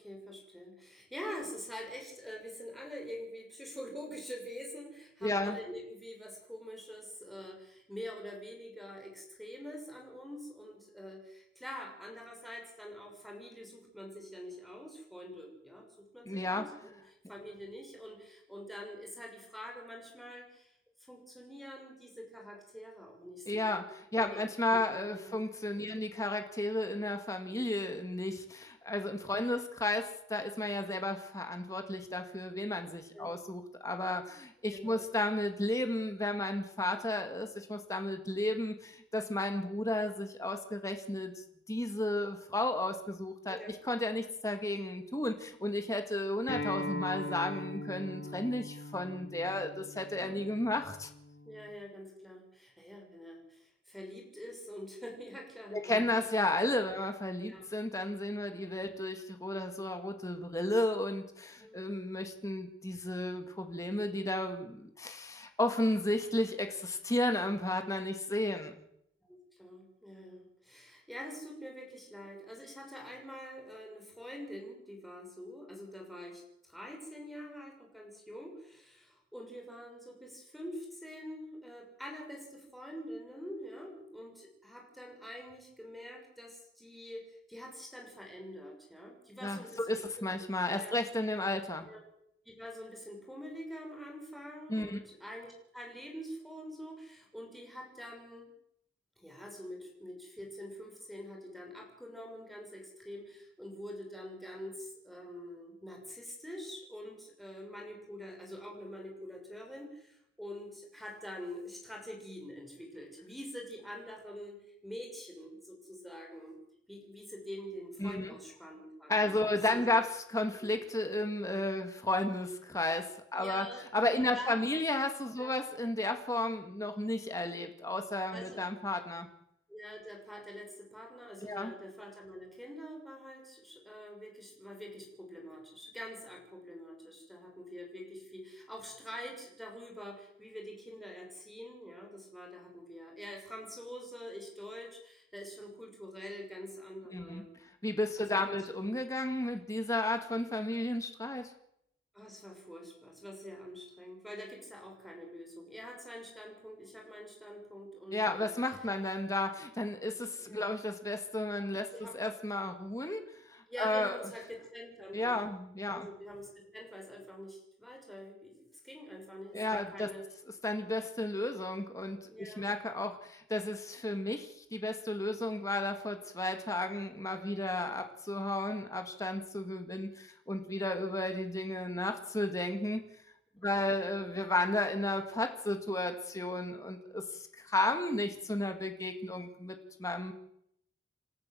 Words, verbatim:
Okay, verstehe. Ja, es ist halt echt äh, wir sind alle irgendwie psychologische Wesen, haben alle Ja. irgendwie was Komisches, äh, mehr oder weniger Extremes an uns und, äh, klar, andererseits dann auch Familie sucht man sich ja nicht aus, Freunde, ja, sucht man sich aus, Ja. ne? Familie nicht und und dann ist halt die Frage manchmal, funktionieren diese Charaktere auch nicht so, Ja, ja, wie manchmal, äh, miteinander. funktionieren die Charaktere in der Familie nicht. Also, im Freundeskreis, da ist man ja selber verantwortlich dafür, wen man sich Ja. aussucht. Aber ich muss Genau. damit leben, wer mein Vater ist. Ich muss damit leben, dass mein Bruder sich ausgerechnet diese Frau ausgesucht hat. Ja. Ich konnte ja nichts dagegen tun und ich hätte hunderttausendmal sagen können: „Trenn dich von der.“ Das hätte er nie gemacht. Ja, ja, ganz klar. Na ja, wenn er verliebt ist und ja klar, Wir kennen dann das ja alle, wenn wir verliebt ja. sind, dann sehen wir die Welt durch roda so 'ne rote Brille und, ähm, möchten diese Probleme, die da offensichtlich existieren am Partner, nicht sehen. Ganz klar, ja, ja. Ja, das tut mir wirklich leid. Also, ich hatte einmal, äh, 'ne Freundin, die war so also, da war ich dreizehn Jahre alt, noch ganz jung und wir waren so bis fünfzehn, äh, allerbeste Freundinnen, ja, und habe dann eigentlich gemerkt, dass die die hat sich dann verändert, ja. Die war so Ja, 'n so bisschen ist es pummelig, manchmal, ja, erst recht in dem ja. Alter. Die war so 'n bisschen pummeliger am Anfang Mhm. und eigentlich total lebensfroh und so und die hat dann ja, so mit mit vierzehn, fünfzehn hat die dann abgenommen, ganz extrem und wurde dann ganz, ähm, narzisstisch und, äh, manipula also, auch 'ne Manipulateurin und hat dann Strategien entwickelt, wie sie die anderen Mädchen sozusagen wie wie sie denen den Freund Mhm. ausspannen kann. Also, Also, wie sie dann gab's Konflikte im, äh, Freundeskreis. Ja, Aber aber in der ja. Familie hast du so Ja. was in der Form noch nicht erlebt, außer mit Also deinem Partner? ja, der Part der letzte Partner, also, der Ja. der Vater meiner Kinder war halt sch äh, wirklich war wirklich problematisch, ganz arg problematisch. Da hatten wir wirklich viel auch Streit darüber, wie wir die Kinder erziehen, ja? Das war da hatten wir er Franzose, ich Deutsch, da ist schon kulturell ganz Mhm. andere Wie bist du also, damit ganz umgegangen mit dieser Art von Familienstreit? Ah, es war furchtbar. Es war sehr anstrengend, weil da gibt's ja auch keine Lösung. Er hat seinen Standpunkt, ich habe meinen Standpunkt und, Ja, äh was macht man dann da? Dann ist es, Ja. glaube ich, das Beste, man lässt es Ja. erst mal ruhen. Ja, wir haben Äh, uns halt getrennt dann, ja. ja, Also, ja. wir haben uns getrennt, weil's einfach nicht weiter i es ging einfach nicht. Es war Ja, das keine ist dann die beste Lösung und ich Ja. merke auch, dass es für mich die beste Lösung war, da vor zwei Tagen mal wieder abzuhauen, Abstand zu gewinnen und wieder über die Dinge nachzudenken, weil, äh, wir waren da in 'ner Pattsituation und es kam nicht zu 'ner Begegnung mit meinem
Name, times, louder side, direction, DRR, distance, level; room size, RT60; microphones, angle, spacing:
voice 1, 0.0-16.9 17.3-20.7 21.0-23.8 24.2-24.4 24.7-24.8 25.1-25.3 25.8-26.0 29.4-29.7 33.1-33.3 34.7-35.1 43.5-43.7 50.2-50.5 51.4-56.1 56.9-57.0 57.5-57.7 58.9-59.0 61.6-61.8 69.3-90.2 90.8-91.0 91.9-92.0 92.4-98.6 99.2-116.6 116.9-119.9 120.6-120.7 123.3-123.8 124.1-124.6 125.4-125.5 128.3-128.6 129.7-147.5 148.2-148.6 152.1-158.5 160.4-160.7 161.9-162.2 163.7-165.4 165.9-170.3 172.3-172.7 183.6-183.8, equal, ahead, -1 dB, 6.3 m, -46 dB
voice 2, 5.2-5.6 16.3-16.6 23.5-23.8 24.1-41.3 41.7-43.6 43.8-51.1 55.7-68.7 89.4-89.6 89.9-91.9 94.7-95.0 118.0-118.3 119.1-123.7 123.9-129.3 131.4-131.7 147.1-147.4 147.8-151.5 158.1-161.9 162.1-163.2 163.5-164.2 165.1-166.1 169.5-170.1 170.6-183.0 183.6-190.3, left 1 dB, 20° left, 7 dB, 2.1 m, -33 dB
Acoustic guitar, 46.5-51.7, left 1 dB, 80° left, 3.2 m, -41 dB
28.5 x 14.0 x 7.8 m, 0.73 s
head